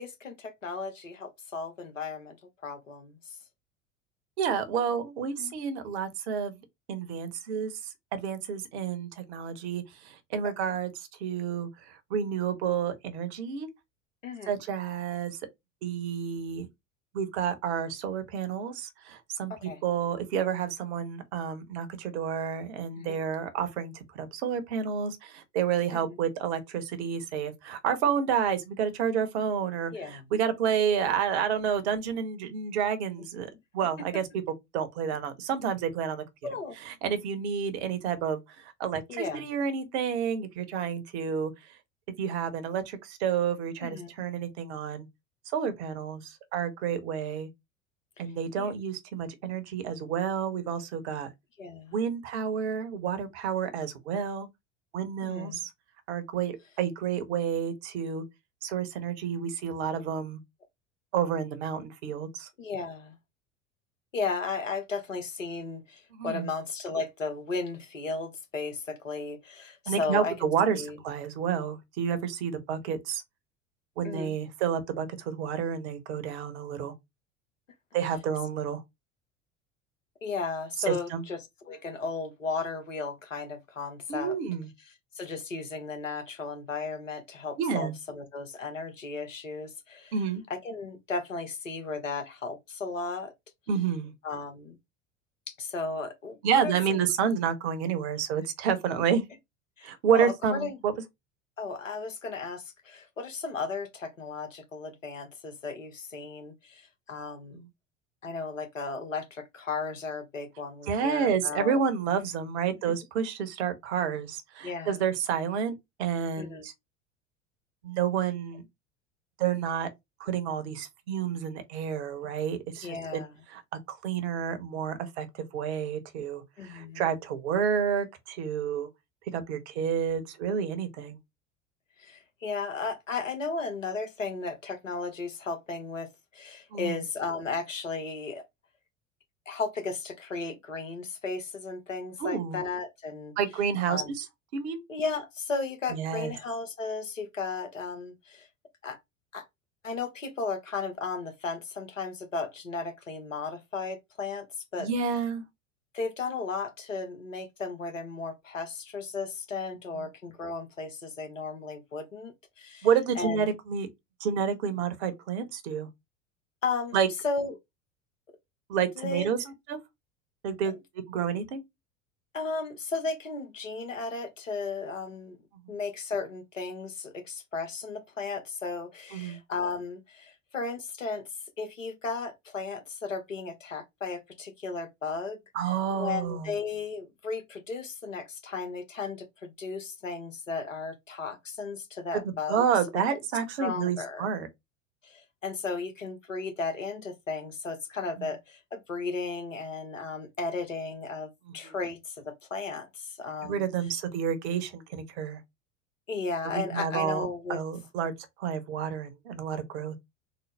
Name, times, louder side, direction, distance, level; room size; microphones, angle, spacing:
voice 1, 0.0-2.4 2.6-3.4 5.4-5.6 10.6-10.7 14.2-14.5 19.5-19.8 23.0-23.2 25.9-26.2 29.9-30.2 36.4-36.8 39.1-39.4 43.8-44.1 48.6-48.7 51.6-52.0 55.2-55.6 62.6-63.2 64.1-71.0 74.0-74.4 80.2-81.4 81.6-84.4 85.2-90.1 90.5-93.3 94.2-94.8 95.5-97.0 99.8-100.8 101.6-107.6 108.2-111.8 114.6-115.1 116.4-116.6 122.8-123.3 126.6-127.0 132.0-138.4 139.5-143.3 143.9-144.1 144.9-148.5 148.8-149.0 149.3-149.4 149.8-154.5 154.7-154.9 155.9-162.9 163.1-163.4 166.6-167.0 167.2-167.6 169.0-169.3 172.3-175.4 175.7-181.2 181.6-185.4 185.9-192.6 192.9-193.0 193.6-194.3 195.0-203.6 206.1-207.6, left 4 dB, 85° left, 1.0 m, -35 dB
voice 2, 4.4-6.6 6.9-7.7 8.1-10.9 11.2-13.7 14.5-15.4 15.8-16.7 17.1-34.3 34.7-36.2 36.8-41.5 42.2-45.1 45.5-47.5 48.2-51.3 51.9-54.5 54.9-55.7 56.1-58.2 58.6-60.4 61.1-62.5 66.1-66.5 69.9-73.2 74.0-76.9 77.9-78.8 80.9-81.2 84.1-84.7 87.6-87.9 90.1-90.4 93.7-94.1 96.4-99.2 99.8-100.9 107.5-107.7 110.9-116.7 117.8-118.6 119.4-119.9 120.2-123.3 123.5-123.6 123.9-125.3 125.5-128.9 129.3-131.2 136.7-137.0 142.2-142.6 143.4-144.3 144.5-144.8 145.9-146.3 154.8-155.4 159.9-160.1 162.8-163.9 164.2-165.9 166.9-167.1 168.7-169.4 169.7-169.8 170.4-170.7 171.1-171.6 179.1-179.4 185.5-186.5 192.1-194.5 198.2-198.3 201.6-201.7 203.4-205.4 206.7-208.1 208.4-210.0, right 7 dB, 60° right, 0.9 m, -30 dB
3.8 x 2.0 x 3.3 m
figure-of-eight pair, 75°, 37 cm